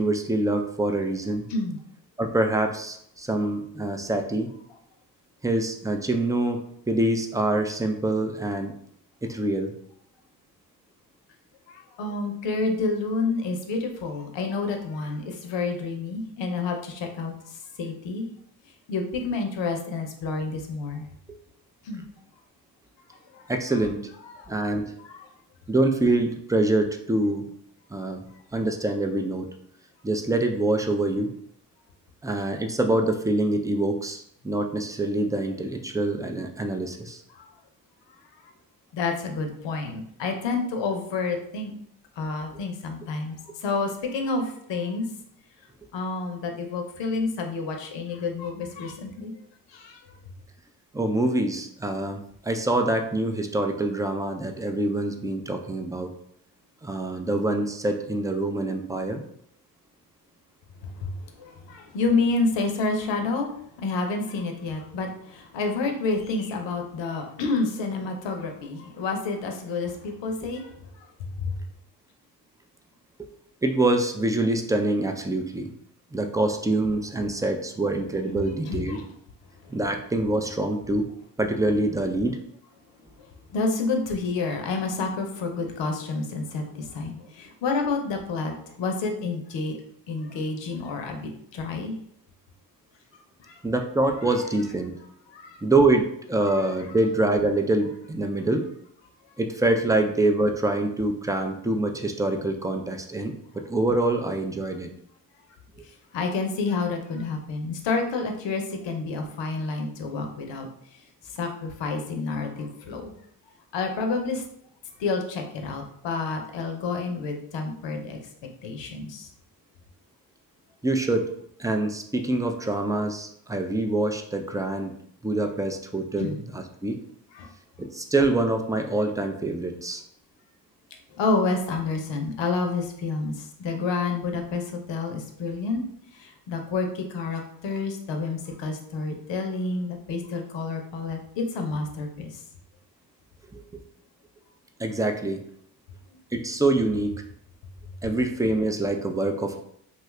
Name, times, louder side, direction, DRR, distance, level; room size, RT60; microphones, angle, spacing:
voice 1, 0.0-1.5 2.2-4.5 5.4-8.7 9.2-9.7 23.5-24.1 24.5-24.9 25.7-27.5 27.9-28.2 28.5-29.5 30.0-31.3 32.2-37.2 50.9-56.1 56.8-59.2 73.2-73.3 73.6-75.7 76.1-79.0 79.7-81.1 81.4-82.4 93.6-94.9 95.6-98.7 99.4-104.9 120.8-121.3 121.6-124.9 125.2-127.0 127.8-130.0 143.5-143.6 144.8-145.4 146.3-147.2 148.0-149.6, right 2 dB, 10° right, 5 dB, 0.3 m, -25 dB
voice 2, 11.7-18.3 18.9-21.1 21.8-22.1 23.3-23.5 24.3-24.5 25.0-25.3 37.3-37.5 38.9-41.7 42.2-45.1 45.9-49.3 49.7-50.0 60.8-71.1 71.4-71.6 78.6-79.1 79.6-79.8 83.2-89.8 90.1-92.0 93.4-93.6 94.2-94.5 95.3-95.6 105.8-110.7 111.2-113.1 113.7-114.4 115.0-118.2 118.6-119.3 126.2-126.4 127.3-127.5 131.1-135.8 136.1-142.4 146.1-146.2, left 3 dB, 70° left, 4 dB, 0.7 m, -29 dB
2.7 x 2.3 x 3.2 m, 0.69 s
supercardioid pair, 50°, 45 cm